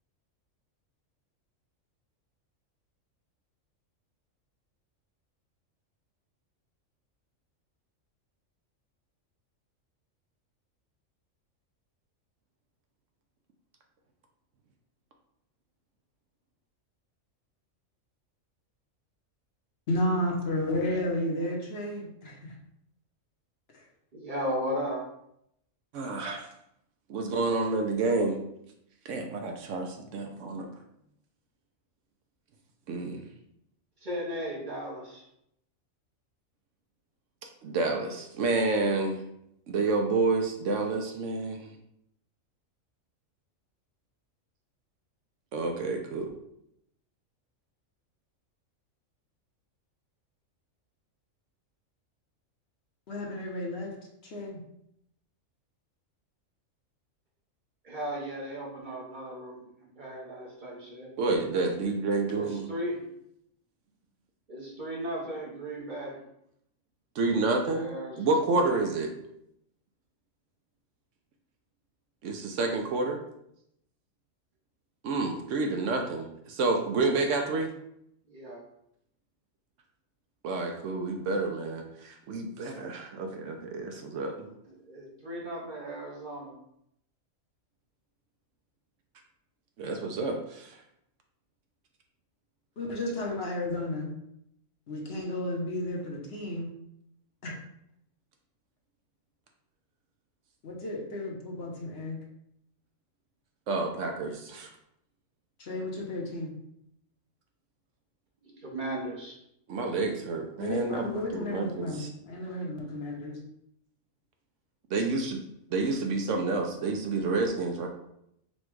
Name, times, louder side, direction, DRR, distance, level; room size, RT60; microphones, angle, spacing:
voice 1, 19.9-22.5 23.7-23.8 53.1-53.9 54.2-54.6 92.8-94.1 94.9-96.7 97.4-97.5 100.6-102.2 105.6-106.5 110.6-113.4, left 1 dB, 55° left, -1 dB, 1.0 m, -32 dB
voice 2, 24.1-25.0 34.0-35.2 57.8-59.6 60.0-61.1 62.4-63.0 64.5-66.2 67.6-68.2 68.5-68.7 78.3-78.6 84.6-86.5 108.4-109.4, equal, 40° right, -2 dB, 0.9 m, -36 dB
voice 3, 25.9-26.5 27.1-28.4 29.0-30.7 32.9-33.2 37.6-39.2 39.7-41.7 45.5-46.3 61.2-62.7 67.2-67.9 68.2-69.1 72.2-73.2 75.0-77.7 80.4-84.5 89.8-90.8 103.7-104.7 109.7-111.0 111.3-112.1 114.9-115.4 115.7-117.9, right 3 dB, 70° right, 4 dB, 0.9 m, -29 dB
4.3 x 2.3 x 4.5 m, 0.76 s
omnidirectional pair, 1.4 m